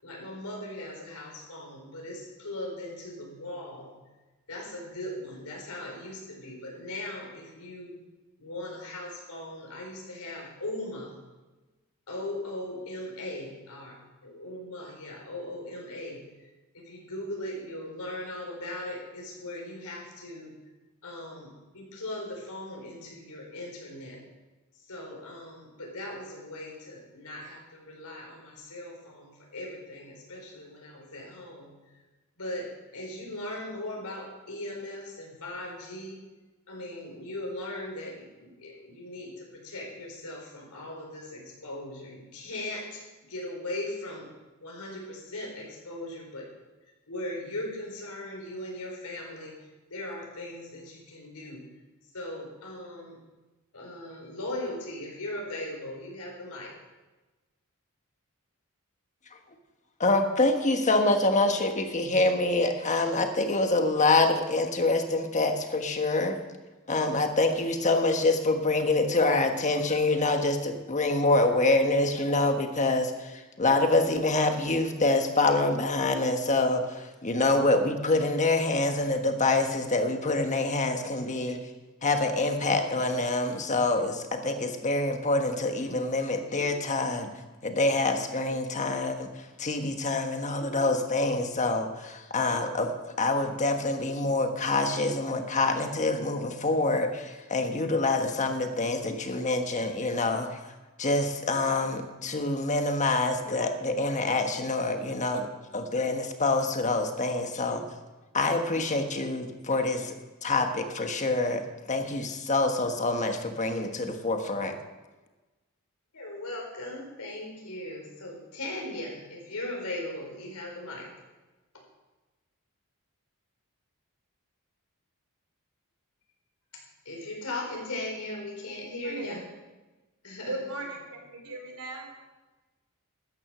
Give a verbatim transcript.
Like my mother has a house phone, but it's plugged into the wall. That's a good one. That's how it used to be. But now, if you want a house phone, I used to have Ooma, O O M A, or Ooma, yeah, O O M A. If you Google it, you'll learn all about it. It's where you have to, um, you plug the phone into your internet. So, um, but that was a way to not have to rely on my cell phone for everything, especially when I was at home. But as you learn more about E M Fs and five G, I mean, you'll learn that you need to protect yourself from all of this exposure. You can't get away from one hundred percent exposure, but where you're concerned, you and your family, there are things that you can do. So, um, uh, Loyalty, if you're available, you have the mic. Um, thank you so much. I'm not sure if you can hear me. Um, I think it was a lot of interesting facts for sure. Um, I thank you so much just for bringing it to our attention, you know, just to bring more awareness, you know, because a lot of us even have youth that's following behind us. So, you know, what we put in their hands and the devices that we put in their hands can be have an impact on them. So it's, I think it's very important to even limit their time that they have screen time, T V time, and all of those things. So uh, I would definitely be more cautious and more cognitive moving forward and utilizing some of the things that you mentioned, you know, just um, to minimize the, the interaction or, you know, of being exposed to those things. So I appreciate you for this topic for sure. Thank you so, so, so much for bringing it to the forefront. You're welcome. Thank you. So, Tanya, if you're available, you have the mic. If you're talking, Tanya, we can't hear you. Good morning. Can you hear me now?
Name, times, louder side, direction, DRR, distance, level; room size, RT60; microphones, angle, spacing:
voice 1, 0.0-3.9 4.5-8.0 8.4-11.2 12.1-14.0 14.2-20.5 21.0-24.2 24.9-31.7 32.4-36.2 36.7-44.3 44.6-46.5 47.1-49.5 49.9-51.6 52.1-53.2 53.7-56.7 116.1-121.1 127.0-129.4 130.2-130.6, left 1 dB, 85° left, 0 dB, 4.3 m, -39 dB
voice 2, 60.0-66.4 66.9-81.6 82.0-87.3 87.6-89.3 89.6-92.9 93.2-100.6 101.0-105.5 105.7-107.8 108.3-110.2 110.4-114.7, left 2 dB, 35° left, 5 dB, 1.3 m, -26 dB
voice 3, 130.5-132.1, right 2 dB, 85° right, 1 dB, 3.4 m, -37 dB
13.5 x 9.8 x 6.2 m, 1.2 s
head